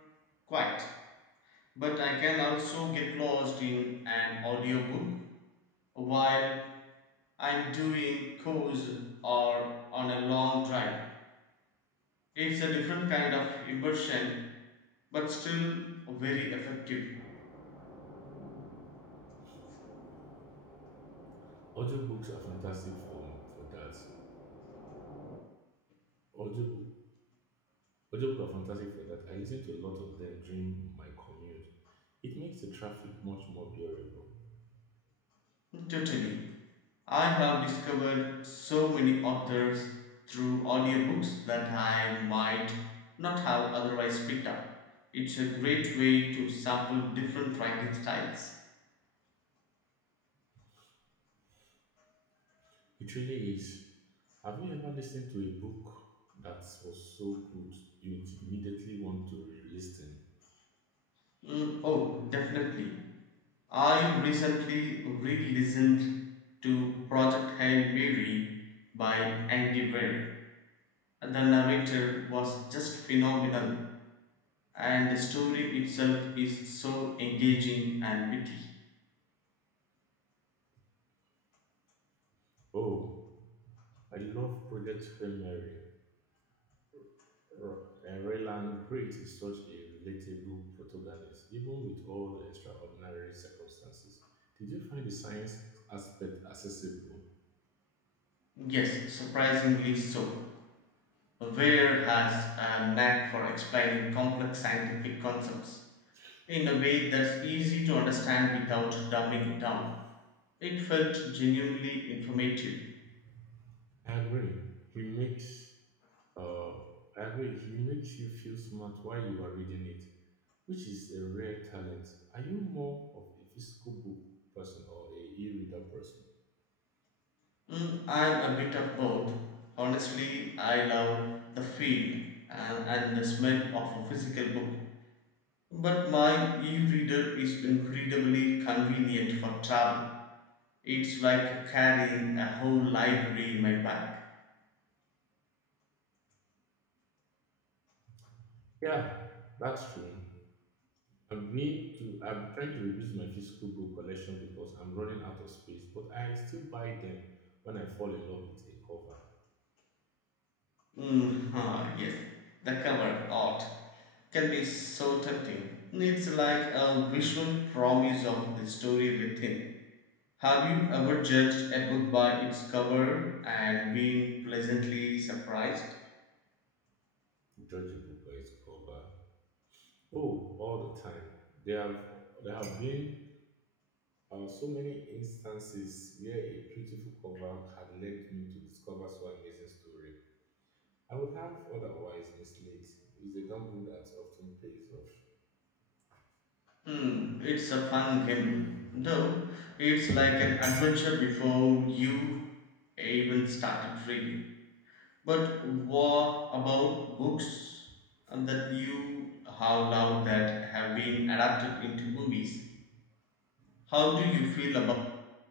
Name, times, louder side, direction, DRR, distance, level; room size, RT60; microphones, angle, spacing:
voice 1, 0.5-0.9 1.8-5.2 6.0-6.7 7.4-11.0 12.4-14.5 15.1-17.1 35.7-36.5 37.1-39.9 40.3-42.8 43.2-44.7 45.1-48.5 61.4-63.1 63.7-66.2 66.6-68.6 68.9-70.3 71.2-73.8 74.7-78.7 98.6-100.5 101.4-105.8 106.5-109.9 110.6-112.8 127.7-129.4 129.8-134.8 135.7-140.1 140.8-144.1 161.0-162.3 162.6-163.7 164.3-169.7 170.4-175.8 196.9-202.5 203.0-204.4 205.2-207.9 208.3-212.6 213.9-214.9, left 5 dB, 50° left, 1 dB, 0.4 m, -30 dB
sound 1, 17.1-25.4, equal, 15° left, 0.9 m, -51 dB
voice 2, 21.4-24.1 26.3-26.9 28.1-31.7 32.2-34.8 50.7-50.9 51.5-51.7 53.0-53.8 54.4-56.0 56.3-60.2 82.7-85.8 86.9-87.1 87.5-94.2 94.6-95.6 95.9-97.3 106.1-106.4 113.0-113.8 114.0-115.7 116.4-120.1 120.7-124.2 124.6-126.3 148.1-150.3 151.3-157.3 157.6-159.2 177.6-179.1 179.7-183.2 184.3-190.1 191.1-195.2 196.1-196.2 198.7-199.0 200.1-200.9 210.3-210.4 211.1-211.2 212.5-212.8 213.6-213.7, right 3 dB, 25° right, 2 dB, 0.4 m, -41 dB
2.4 x 2.3 x 2.4 m, 1.1 s
supercardioid pair, 130°, 11 cm